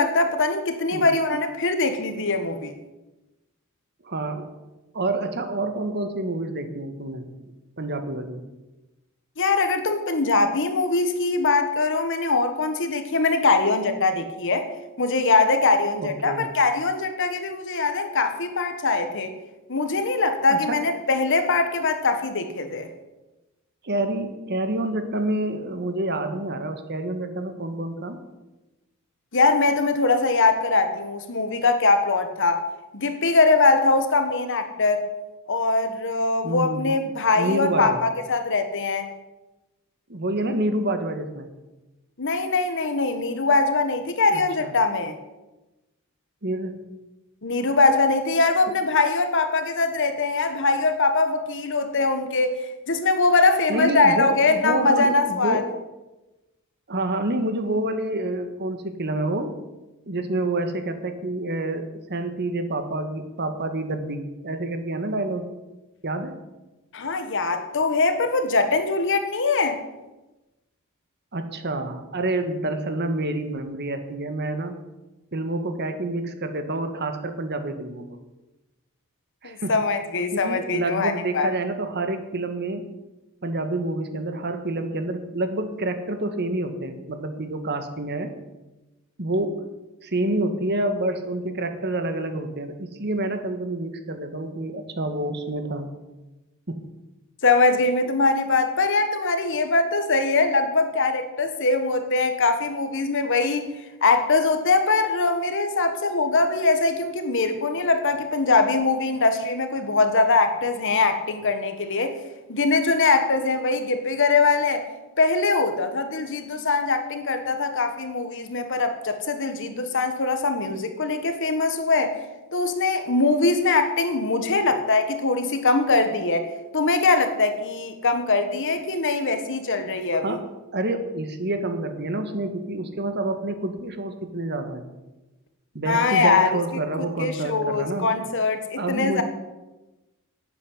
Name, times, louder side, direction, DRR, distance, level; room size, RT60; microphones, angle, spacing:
voice 1, 0.0-2.7 9.4-14.7 15.0-19.3 19.7-22.9 29.3-32.6 32.9-35.1 35.5-39.1 42.2-45.2 47.4-55.6 66.9-69.8 79.4-81.5 97.4-103.7 104.0-112.1 112.5-114.8 115.2-122.2 122.5-126.5 126.7-130.4 135.9-136.6 137.0-139.2, left 3 dB, 60° left, 8 dB, 1.4 m, -22 dB
voice 2, 4.0-4.5 4.9-7.2 7.8-8.4 16.0-16.5 20.5-20.8 23.8-28.2 36.4-36.9 37.4-38.0 40.1-41.5 44.3-44.7 46.4-46.8 53.7-55.7 56.9-59.5 60.1-65.5 66.0-66.4 71.3-74.7 75.3-78.0 79.4-79.8 80.3-82.9 83.4-88.3 89.2-89.6 90.0-95.9 96.7-96.8 130.1-130.5 130.7-134.8 135.7-138.1 138.8-139.2, right 2 dB, 50° right, 8 dB, 1.8 m, -28 dB
12.0 x 8.3 x 9.8 m, 1.1 s
head